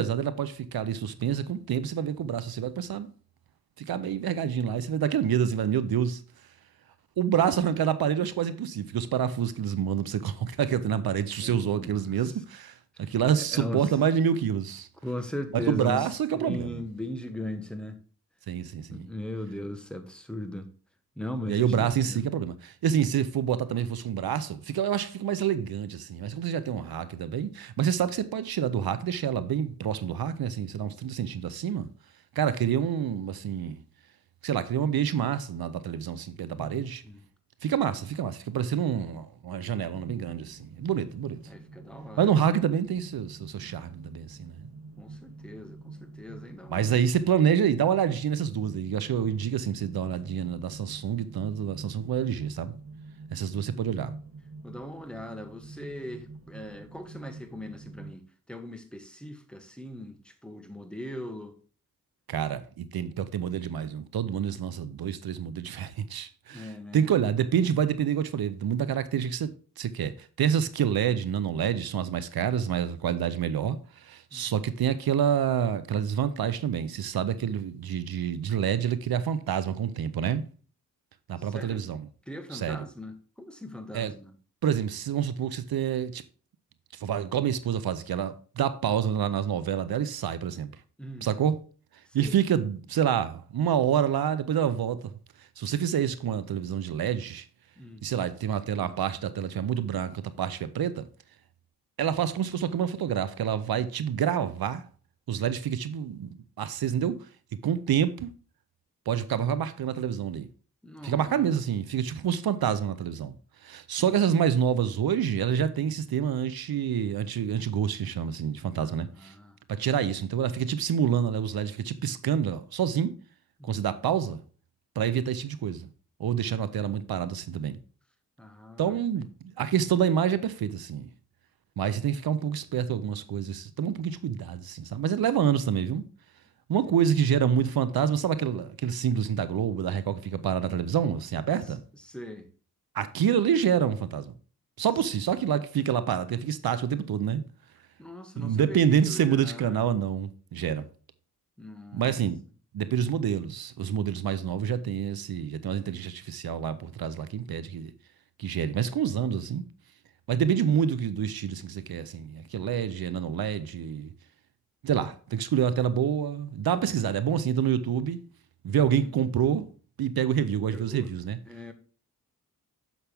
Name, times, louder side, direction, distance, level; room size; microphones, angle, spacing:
voice 1, 0.0-3.1 3.8-6.2 7.2-14.9 15.5-16.7 18.5-19.1 21.5-31.9 32.4-33.8 34.4-37.0 37.6-41.4 42.2-44.6 46.7-52.7 53.3-54.1 62.3-69.5 69.8-80.4 81.3-82.1 82.5-82.9 83.9-84.1 84.6-86.2 86.9-90.7 91.2-91.6 92.1-95.1 95.6-97.5 98.0-101.1 102.0-104.9 105.3-107.3 107.6-108.3 109.1-110.5 111.0-113.4 113.6-119.3 119.7-123.1 123.6-124.4 125.0-125.9 126.2-127.8 128.8-131.1 131.8-136.0 136.7-141.8 142.9-144.3 144.8-147.4 148.4-150.9 151.9-152.4 152.7-157.9 158.4-159.6 160.3-164.1 164.8-168.2 168.6-169.7 170.0-171.4, right 9 dB, 80° right, 0.6 m, -27 dB
voice 2, 11.4-12.3 13.4-13.9 15.0-16.1 16.3-18.0 18.9-20.7 21.2-22.2 36.5-37.2 39.0-39.1 41.5-42.2 45.0-47.0 54.6-61.6 66.5-67.1 74.3-74.5 81.4-81.8 82.3-84.3 91.0-91.3 92.2-92.4 97.8-98.1 110.8-111.5 114.0-114.2 118.8-119.5 123.6-123.8 128.4-129.0 142.0-142.5 148.0-149.8 151.6-152.2 168.8-169.1 170.7-171.1 171.5-171.7, left 1 dB, 5° left, 1.2 m, -39 dB
sound 1, 39.9-58.1, right 3 dB, 40° right, 1.6 m, -46 dB
7.1 x 5.7 x 3.4 m
cardioid pair, 40°, 36 cm